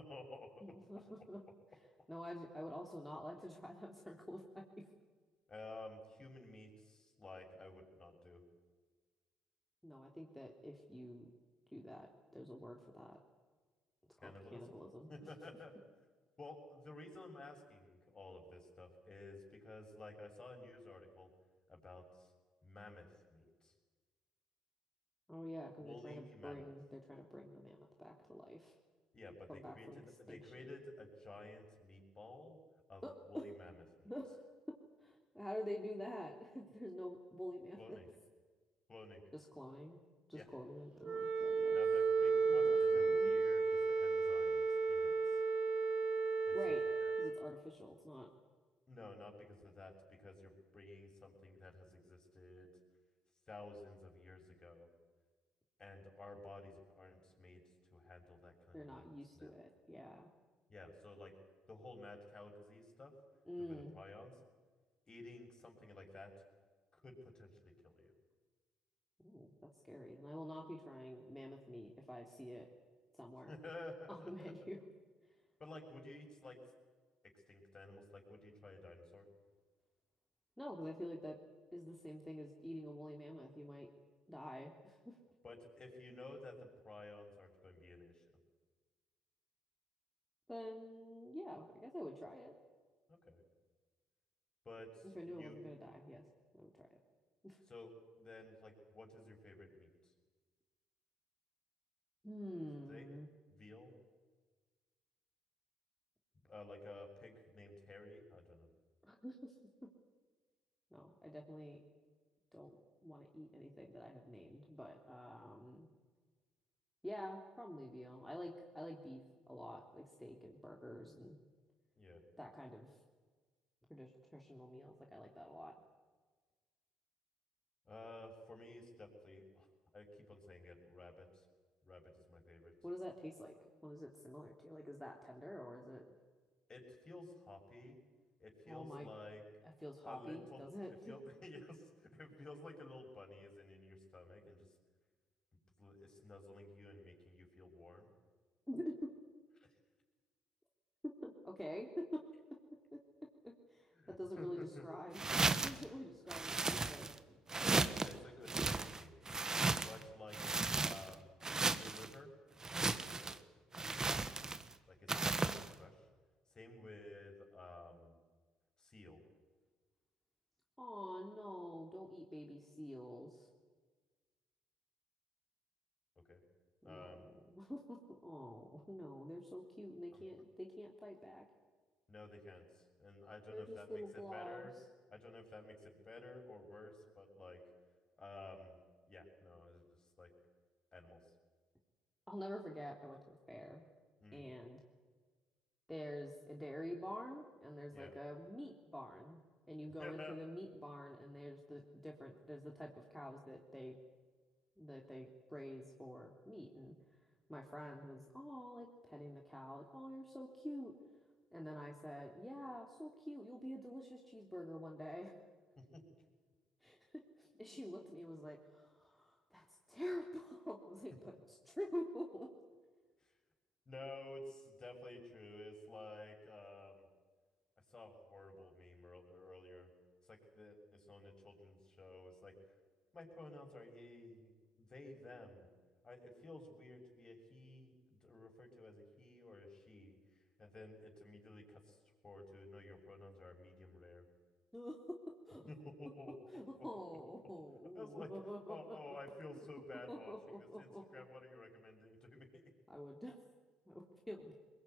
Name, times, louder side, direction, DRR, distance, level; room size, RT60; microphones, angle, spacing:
voice 1, 0.0-0.9 5.5-8.4 14.2-14.8 15.1-15.7 16.4-21.3 21.7-22.3 22.6-23.7 25.8-26.7 29.1-32.6 32.9-34.1 37.8-38.1 38.9-39.2 40.3-40.5 41.7-45.4 46.5-46.6 47.0-47.1 48.9-52.7 53.5-54.9 55.8-57.6 57.9-59.1 59.3-59.5 60.7-61.4 61.7-63.1 63.6-64.3 65.1-66.3 66.9-68.1 73.4-74.5 75.6-76.6 77.5-79.3 85.4-88.2 93.1-93.4 94.6-95.6 97.7-97.9 98.2-100.1 102.9-103.0 103.5-103.9 106.4-108.7 122.0-122.2 127.8-129.7 129.9-131.4 131.8-132.7 136.7-138.0 138.4-139.4 140.0-144.7 145.8-148.1 149.6-149.7 153.9-154.9 157.8-159.2 159.8-160.4 160.8-162.3 162.8-163.4 164.9-165.5 165.8-166.1 166.5-168.1 168.8-169.2 176.3-176.4 176.8-177.3 180.1-180.3 182.1-184.7 185.1-187.6 188.2-188.8 189.1-189.8 190.2-190.3 190.9-191.2 194.2-194.4 197.9-198.1 200.0-200.4 215.8-216.0 223.8-227.0 227.9-229.9 230.2-232.5 233.1-234.5 234.8-235.7 236.0-242.0 242.2-244.2 245.7-246.3 246.7-246.9 247.9-248.3 248.7-252.6, left 2 dB, 35° left, 3 dB, 6.9 m, -54 dB
voice 2, 0.6-1.4 2.1-4.9 9.8-11.2 11.7-12.1 12.3-13.2 14.2-15.1 25.3-28.7 29.5-30.0 30.3-30.7 33.0-33.4 34.0-34.4 35.0-38.0 39.3-40.0 40.3-41.8 42.4-43.4 46.5-46.8 47.2-48.3 58.7-60.3 63.5-63.9 69.2-69.5 69.8-72.6 73.1-73.6 74.1-74.8 80.6-81.3 81.7-83.9 84.3-85.2 90.5-92.5 95.0-96.2 96.5-97.0 97.4-97.6 102.2-103.3 109.0-109.5 110.9-111.8 112.5-112.7 113.0-115.9 117.0-121.4 122.4-123.0 123.9-125.7 132.8-136.0 138.7-139.1 139.6-141.1 148.7-149.1 151.2-152.0 152.9-153.0 153.4-157.1 163.8-164.1 170.8-173.5 176.8-181.4 183.5-184.7 192.3-193.8 194.3-194.8 195.9-199.4 199.7-204.0 204.8-207.0 207.5-210.9 211.5-215.4 216.8-222.5 244.7-245.0 245.4-245.6 246.5-249.0 250.1-251.0 252.9-253.4 253.9-254.5, equal, 5° left, 0 dB, 3.3 m, -49 dB
Wind instrument woodwind instrument, 41.0-47.3, right 4 dB, 45° right, 4.5 m, -33 dB
steps through dense brushwood - actions, 155.1-155.8 156.3-157.2 157.5-158.1 158.5-160.0 160.3-161.1 161.4-162.1 162.6-163.4 163.7-164.7 165.1-165.7, right 3 dB, 25° right, 1.6 m, -35 dB
21.5 x 21.5 x 9.6 m, 1.4 s
hypercardioid pair, 60°, 2 cm